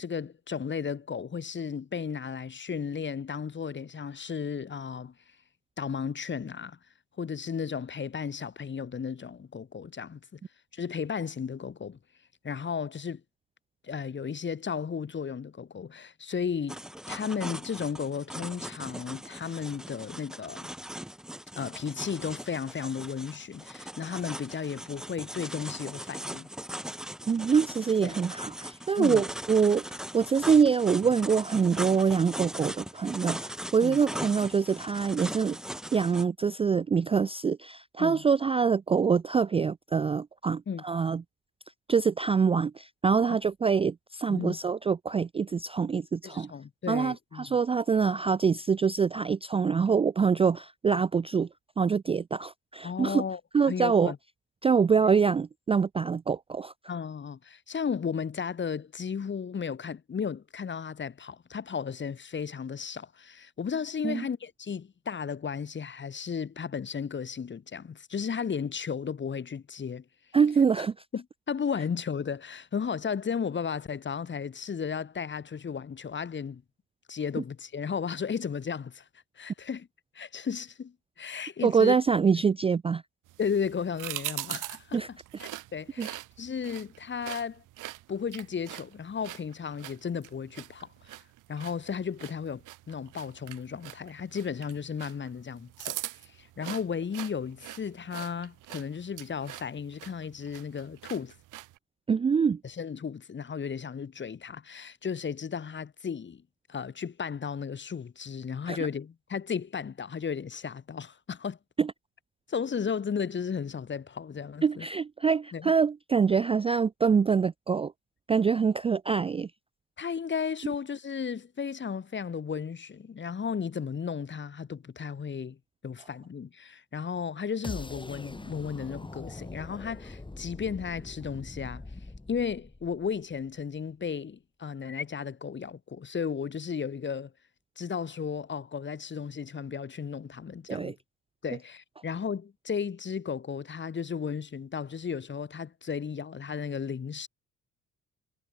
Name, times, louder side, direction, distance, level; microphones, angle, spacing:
voice 1, 0.0-5.1 5.8-6.8 7.2-10.4 10.7-12.0 12.4-13.2 13.8-16.8 17.1-20.7 21.6-26.5 28.0-28.2 29.0-29.2 33.8-34.0 38.0-38.2 40.7-40.8 44.3-44.6 46.2-47.6 52.8-53.4 53.7-54.2 56.9-70.0 71.1-76.6 77.1-79.0 79.4-79.9 80.1-81.9 83.4-87.6 88.1-91.2 91.5-96.0 96.2-101.3 102.6-106.4 106.7-111.6 112.5-114.9 115.5-115.7 120.0-125.6 125.8-131.8 132.3-137.3 137.8-140.9 141.4-147.3, left 6 dB, 40° left, 1.8 m, -34 dB
sound 1, 16.7-36.2, equal, ahead, 4.5 m, -40 dB
voice 2, 27.3-35.6 35.9-41.2 41.9-46.5 46.9-51.5 51.8-53.2 53.5-54.1 54.6-56.7 64.0-64.2 70.3-70.9 81.6-83.0 84.9-85.1 86.0-86.1 102.1-102.6 108.7-108.8 111.8-111.9 114.6-117.9 118.3-119.5 140.7-140.9, right 6 dB, 20° right, 0.3 m, -25 dB
sound 2, 83.3-101.8, right 16 dB, 85° right, 1.9 m, -43 dB
sound 3, 127.6-133.6, left 2 dB, 15° left, 6.0 m, -43 dB
cardioid pair, 90°, 30 cm